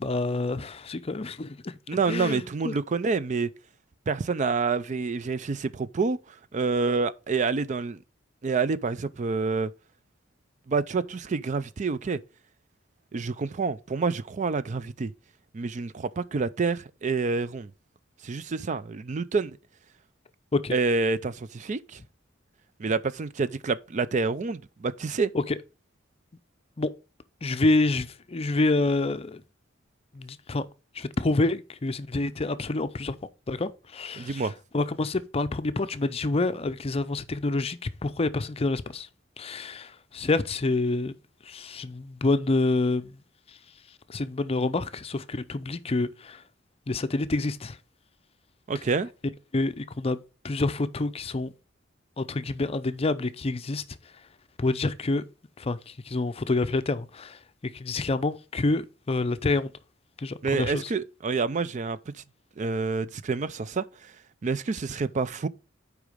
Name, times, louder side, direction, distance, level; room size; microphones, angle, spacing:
voice 1, 0.0-1.8 2.1-2.7 20.5-20.7 26.8-26.9 27.4-29.4 30.1-30.6 31.0-33.2 33.5-34.5 34.7-39.1 39.4-41.1 41.5-43.1 44.1-46.4 46.9-47.8 49.5-50.2 50.4-51.5 52.2-53.8 54.6-55.2 55.6-57.4 57.7-59.7 60.2-60.9, left 2 dB, 30° left, 0.5 m, -27 dB
voice 2, 1.9-3.5 4.1-6.2 6.5-8.0 8.4-9.7 10.7-12.2 13.1-15.1 15.5-17.7 18.2-19.6 20.7-22.0 22.8-25.3 34.2-34.5 48.7-49.1 60.4-62.0 62.6-64.1 64.4-65.5, right 4 dB, 40° right, 0.4 m, -28 dB
8.1 x 4.9 x 5.0 m
head